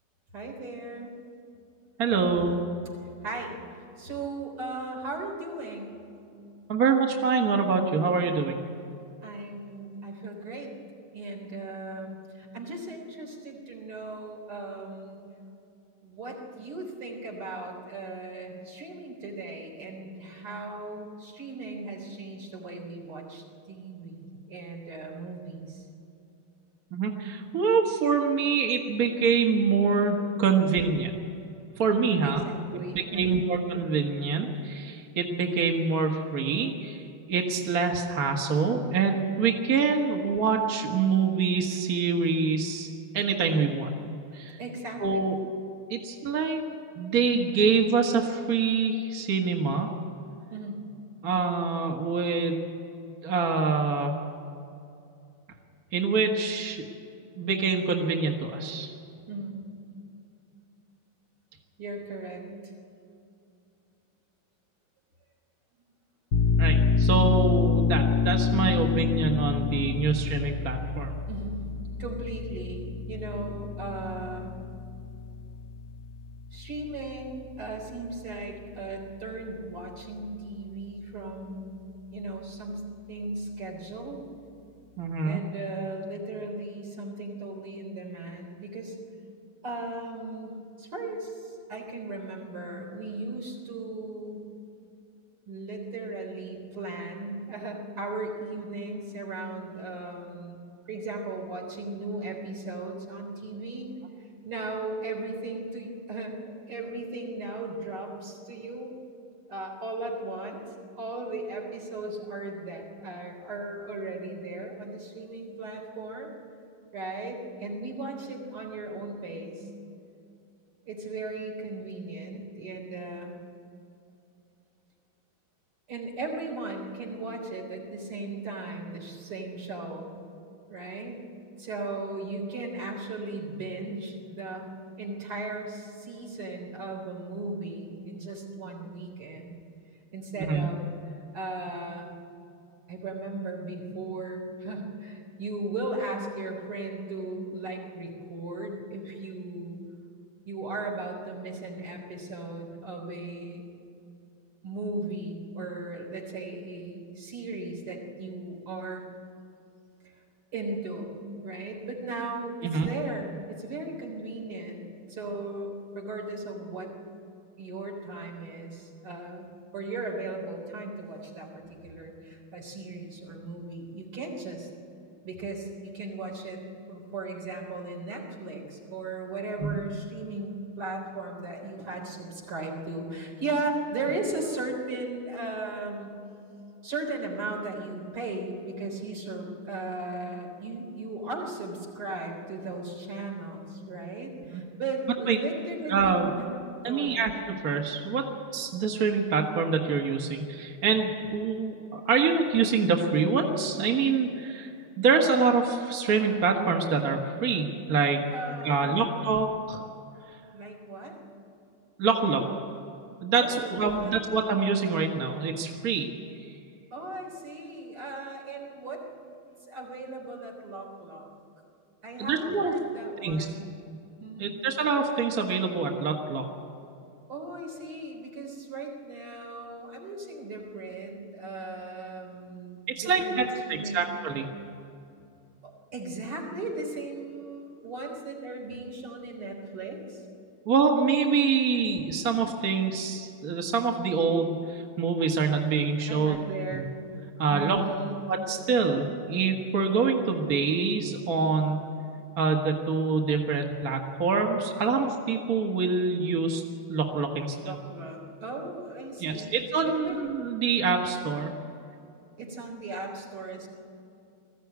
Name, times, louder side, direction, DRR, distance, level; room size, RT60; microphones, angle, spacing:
voice 1, 0.3-1.1 3.2-6.0 9.2-10.7 11.1-15.2 16.0-25.9 32.2-33.5 44.6-45.3 50.5-50.9 59.3-59.6 61.8-62.7 71.3-71.7 72.0-74.5 76.5-81.7 82.1-84.3 85.2-89.0 89.6-94.4 95.5-100.6 100.9-103.9 104.4-108.9 109.5-110.6 111.0-116.3 116.9-119.7 120.9-123.4 125.9-130.1 130.7-131.2 131.6-134.7 135.0-139.6 140.1-140.8 141.3-142.1 142.9-149.8 150.4-153.6 154.6-159.0 160.0-160.1 160.5-166.9 167.6-169.5 169.7-174.7 175.2-176.6 176.9-186.1 186.8-197.2 208.3-209.0 210.5-211.2 213.3-213.8 214.0-214.1 216.9-219.1 219.7-221.3 222.0-223.7 224.2-224.6 227.3-234.0 235.6-240.2 243.0-243.1 246.1-246.9 247.5-248.2 257.6-259.5 259.8-260.2 262.4-263.7, right 2 dB, 85° right, 0 dB, 4.7 m, -37 dB
voice 2, 2.0-2.6 6.7-8.6 26.9-31.2 31.8-32.4 32.9-37.0 37.3-42.9 43.1-43.9 44.3-44.6 45.0-45.4 45.9-46.6 47.0-49.9 51.2-52.7 53.2-54.1 55.9-56.9 57.4-58.9 66.6-71.2 85.0-85.4 140.4-140.7 162.6-162.9 179.6-179.8 194.5-194.6 195.3-195.4 195.9-196.3 196.8-198.3 198.5-204.7 205.0-208.2 208.6-209.8 212.0-212.4 213.2-216.1 222.2-222.7 223.2-223.5 224.4-226.4 233.0-234.5 240.7-246.4 246.7-246.9 247.4-247.8 248.3-251.9 252.4-256.6 256.9-257.7 259.2-261.5, right 5 dB, 45° right, 2 dB, 1.9 m, -26 dB
sound 1, 66.3-77.6, left 5 dB, 65° left, 1.5 m, -27 dB
21.0 x 15.0 x 9.5 m, 2.7 s
omnidirectional pair, 2.4 m